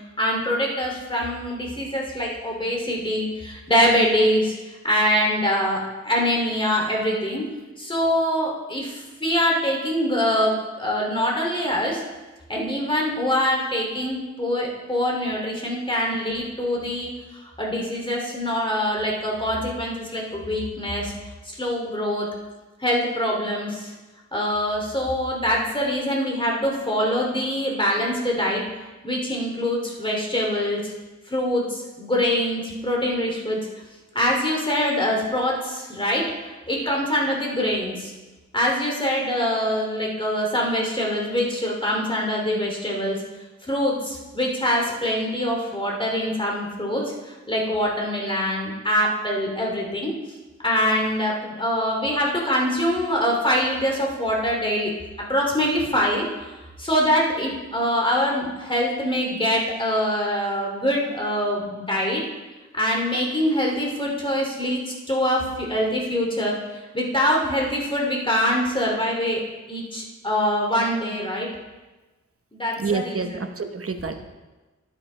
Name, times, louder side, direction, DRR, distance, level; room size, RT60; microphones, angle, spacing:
voice 1, 0.2-4.5 4.8-7.5 7.8-12.0 12.5-17.1 17.6-21.1 21.4-22.3 22.8-23.9 24.3-28.6 29.0-30.9 31.3-33.6 34.1-36.2 36.7-38.1 38.5-43.2 43.7-50.1 50.6-54.9 55.2-62.2 62.7-69.4 69.7-71.5 72.5-73.4, equal, 15° left, -2 dB, 2.5 m, -24 dB
voice 2, 72.8-74.1, right 4 dB, 50° right, 7 dB, 0.9 m, -28 dB
11.0 x 9.4 x 3.3 m, 1.2 s
wide cardioid pair, 75°, 30 cm